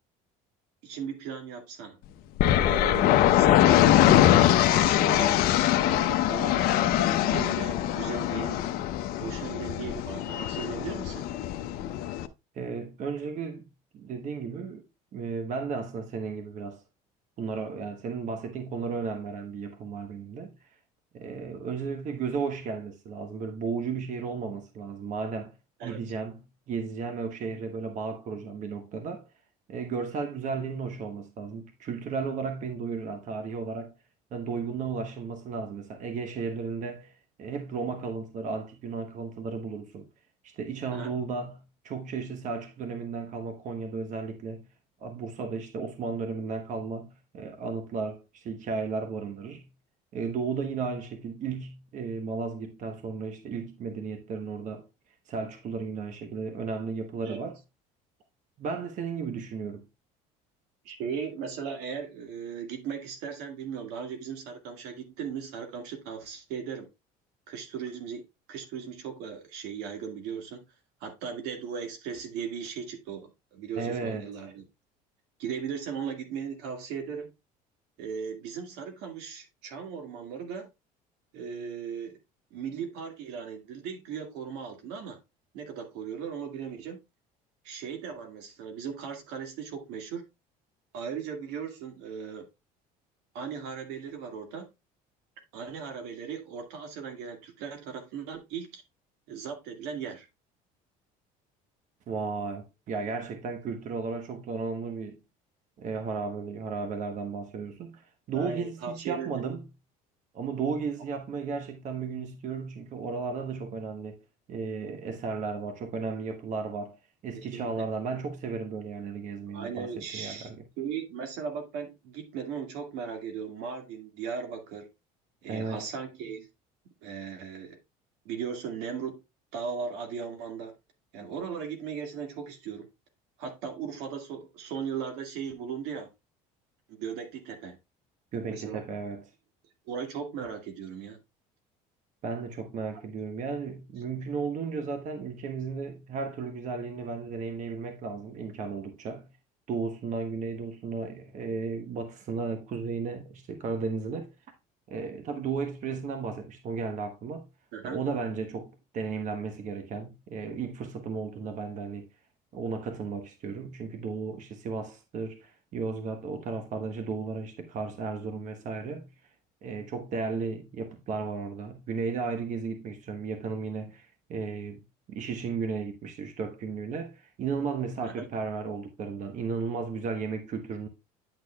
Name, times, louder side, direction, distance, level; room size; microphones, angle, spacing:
voice 1, 0.8-2.0 2.6-5.3 5.8-8.7 9.2-11.3 25.8-26.1 40.9-41.1 57.2-57.5 60.8-66.9 67.5-68.2 68.5-70.7 71.0-74.6 75.4-77.3 78.0-80.7 81.3-82.1 82.5-85.2 85.5-87.0 87.6-90.2 90.9-92.5 93.3-94.7 95.5-98.8 99.3-100.3 108.3-109.4 117.3-117.8 119.5-120.5 120.8-124.9 125.4-126.5 127.0-127.8 128.3-129.2 129.5-130.7 131.1-132.9 133.4-136.1 136.9-137.8 138.5-138.8 139.9-141.2 157.7-158.0 178.0-178.3, right 6 dB, 80° right, 2.1 m, -37 dB
sound 1, 2.4-12.3, left 12 dB, 65° left, 0.8 m, -23 dB
voice 2, 12.5-13.7 13.9-14.8 15.1-16.8 17.4-20.7 21.1-25.5 25.8-29.3 29.7-33.9 34.3-37.1 37.4-40.1 40.4-44.7 45.0-49.7 50.1-54.8 55.3-57.5 58.6-59.8 73.8-74.3 102.1-105.2 105.8-108.0 108.3-109.6 110.3-114.2 114.5-117.0 117.2-120.6 125.5-125.8 138.3-139.2 142.2-149.3 149.7-154.3 154.9-157.5 157.8-162.1 162.5-169.1 169.6-174.8 175.1-180.9, right 5 dB, 50° right, 1.1 m, -34 dB
10.0 x 6.4 x 2.3 m
cardioid pair, 115°, 17 cm